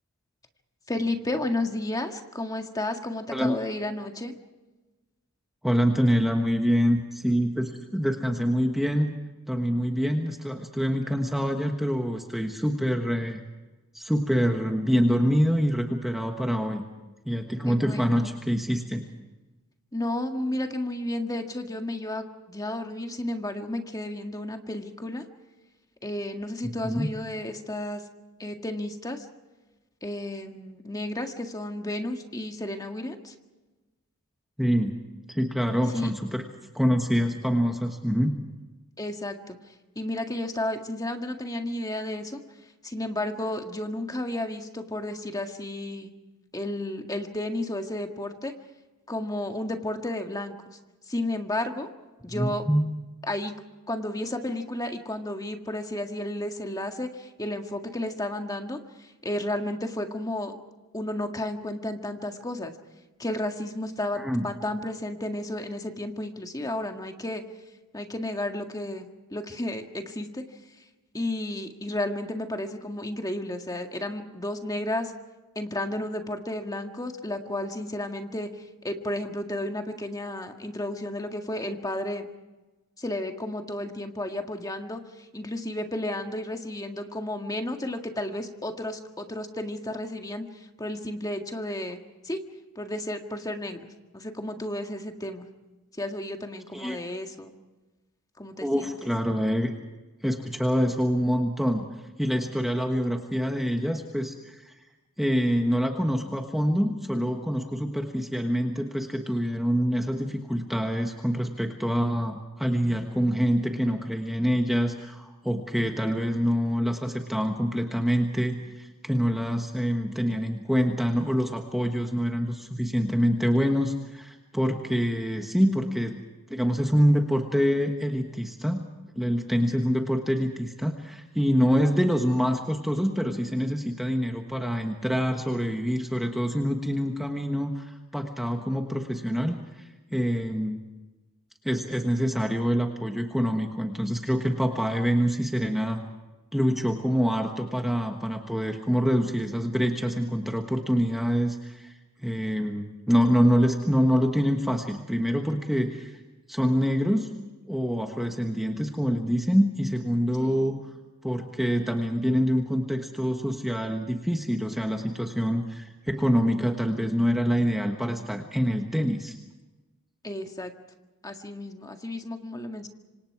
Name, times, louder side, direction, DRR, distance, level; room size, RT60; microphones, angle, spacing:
voice 1, 0.9-4.3 17.7-18.3 19.9-25.2 26.0-28.0 28.4-29.3 30.0-33.3 35.9-36.1 39.0-39.6 40.0-42.4 42.8-46.1 46.5-48.5 49.1-50.5 51.1-51.9 52.2-52.6 53.2-53.5 53.9-60.6 60.9-62.7 63.2-67.4 67.9-70.4 71.1-75.1 75.6-78.5 78.8-82.3 83.0-92.0 92.2-92.4 92.8-93.8 94.1-95.5 96.0-97.5 98.4-98.9 160.4-160.7 170.2-170.7 171.2-172.9, left 1 dB, 15° left, 4 dB, 1.8 m, -32 dB
voice 2, 5.6-9.1 9.5-13.4 13.9-16.8 17.2-19.0 26.6-27.1 34.6-34.9 35.3-36.4 36.7-38.4 52.3-52.9 64.2-64.5 96.7-97.0 98.6-99.7 100.2-101.8 102.2-104.7 105.2-126.2 126.5-128.8 129.2-140.8 141.6-146.0 146.5-151.9 152.2-156.1 156.5-157.3 157.7-160.8 161.2-169.4, equal, ahead, 3 dB, 1.4 m, -26 dB
26.5 x 26.5 x 4.8 m, 1.1 s
head